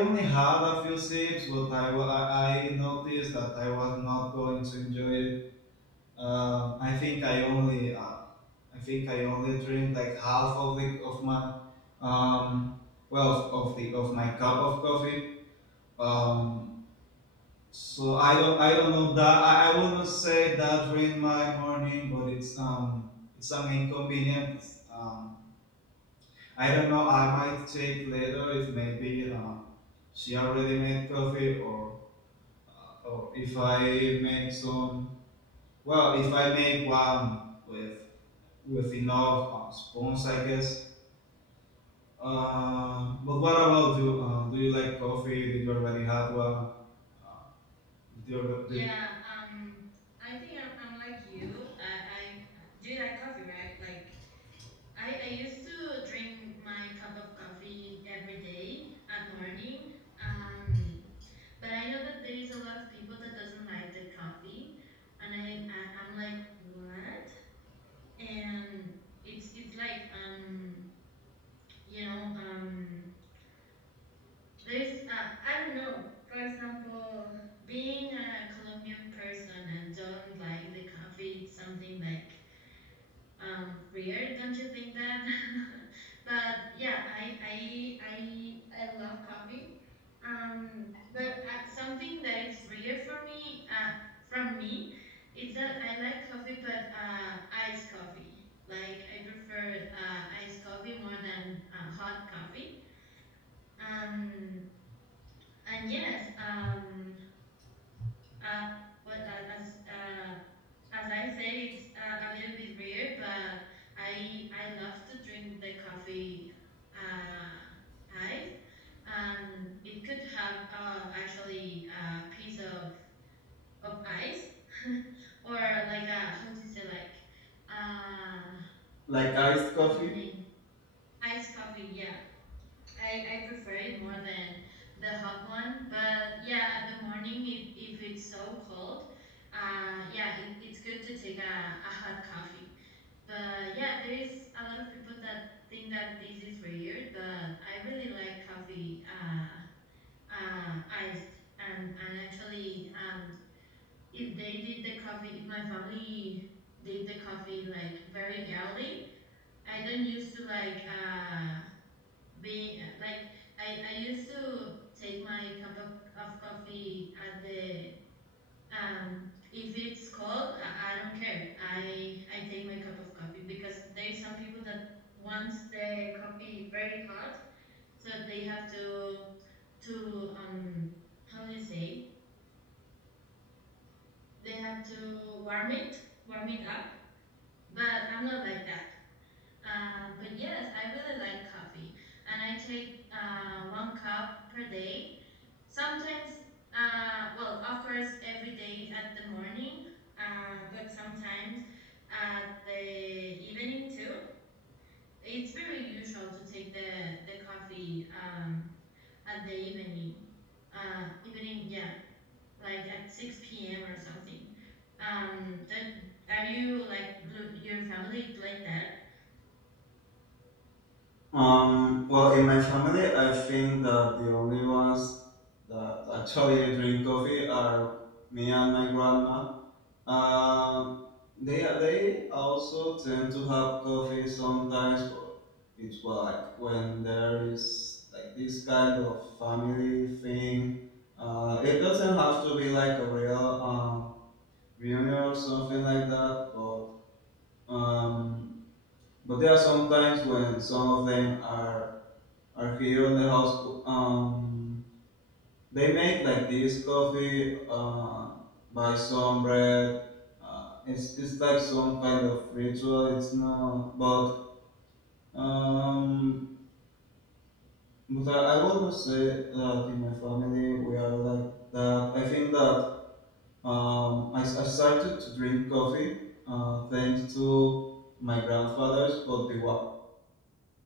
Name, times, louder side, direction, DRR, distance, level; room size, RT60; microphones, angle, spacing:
voice 1, 0.0-5.3 6.2-8.2 8.7-11.5 12.0-12.7 13.1-15.2 16.0-16.7 17.7-23.1 23.4-24.5 24.9-25.3 26.6-29.6 30.1-31.9 32.8-35.1 35.8-37.4 37.7-37.9 38.6-40.7 42.2-46.6 47.2-47.4 48.1-48.8 51.4-51.5 60.7-60.8 129.1-130.1 221.3-225.1 225.7-227.9 228.3-229.4 230.1-230.9 231.4-235.3 235.8-239.1 239.4-240.7 241.2-244.1 244.8-246.8 247.7-248.4 249.2-251.8 252.5-254.8 255.7-258.3 258.7-259.9 260.4-264.2 265.3-266.4 268.1-271.4 271.7-272.8 273.6-276.1 276.5-277.8 278.2-279.7, equal, 50° left, -10 dB, 0.9 m, -28 dB
voice 2, 48.7-49.8 50.2-54.0 54.9-61.0 61.3-64.9 65.2-67.4 68.2-69.0 69.2-70.8 71.8-73.0 74.6-82.2 82.5-82.9 83.4-89.6 90.2-93.9 94.3-98.4 98.7-102.7 103.0-103.2 103.8-104.6 105.6-107.2 108.4-108.7 109.0-110.4 110.9-116.5 116.9-117.7 118.1-122.9 123.8-127.0 127.3-128.7 129.8-130.4 131.2-132.2 132.9-145.4 145.7-149.6 150.3-151.2 151.6-153.3 154.1-156.4 156.8-158.9 159.6-161.7 162.3-167.9 168.7-169.3 169.5-174.8 175.1-177.3 178.0-179.5 179.8-180.9 181.3-182.0 184.4-186.8 187.7-188.8 189.6-195.4 195.7-196.3 196.7-199.9 200.2-204.2 205.2-208.7 209.0-210.2 210.7-212.0 212.6-214.7 215.0-218.9, equal, 55° right, -7 dB, 1.1 m, -40 dB
2.6 x 2.3 x 3.5 m, 0.85 s
head